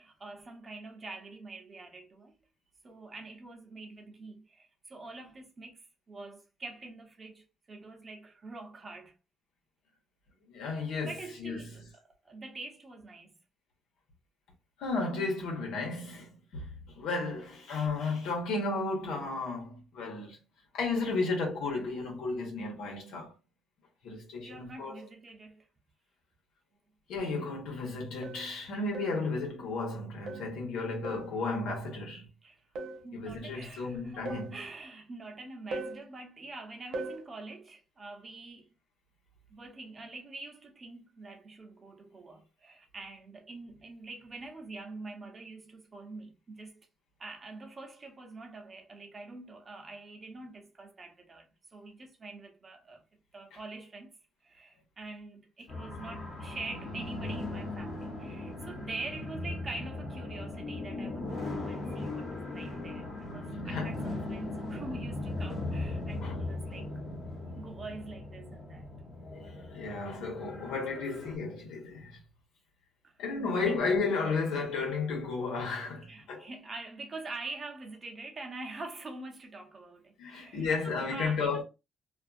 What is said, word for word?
Uh, some kind of jaggery might be added to it. So, and it was made with ghee. So all of this mix was kept in the fridge. So it was like rock hard, Yeah, but it yes, still yes. uh, the taste was nice. Ah, taste would be nice. Well, uh, talking about, uh, well, I usually visit a Kurg. You know, Kurg is nearby. It's a hill You station, have of not course. visited it. Yeah, you got to visit it. And maybe I will visit Goa sometimes. I think you're like a Goa ambassador. You Not visited an so many times. not an ambassador, but yeah, when I was in college, uh, we were think uh, like we used to think that we should go to Goa, and in in like when I was young, my mother used to scold me. Just uh, uh, the first trip was not aware. Like I don't, uh, I did not discuss that with her. So we just went with uh, with the college friends, and it was not shared to anybody in my family. So there, it was like kind of a curiosity that I want to go and see what is like there, because I had some friends who used to come and told us like Goa is like this and that. Yeah, so what did you see actually there? I don't know why, why we're always uh, turning to Goa. I, because I have visited it and I have so much to talk about it. Yes, So uh, we uh, can it was talk.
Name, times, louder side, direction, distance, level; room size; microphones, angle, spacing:
voice 1, 0.0-2.3 2.8-9.1 11.1-13.4 24.4-25.7 32.4-32.6 33.0-38.7 39.5-46.9 47.2-53.0 53.3-54.1 54.4-66.9 67.6-68.9 70.9-71.0 73.0-73.9 76.1-81.6, right 3 dB, 35° right, 0.8 m, -45 dB
voice 2, 10.5-11.1 11.4-11.6 14.8-16.7 16.9-20.4 20.7-23.3 24.0-25.0 27.1-32.3 33.1-34.6 53.5-53.6 63.6-63.9 66.2-66.3 69.3-72.2 73.2-76.5 80.2-81.6, left 3 dB, 85° left, 1.1 m, -33 dB
sound 1, 28.2-28.5 28.9-29.2 30.3-30.6 31.0-31.4 32.8-33.1 34.3-34.6 35.7-36.0 36.9-37.3, right 2 dB, 75° right, 0.7 m, -39 dB
sound 2, 55.7-71.3, left 2 dB, 50° left, 1.1 m, -38 dB
2.5 x 2.3 x 2.5 m
cardioid pair, 90°, 0 cm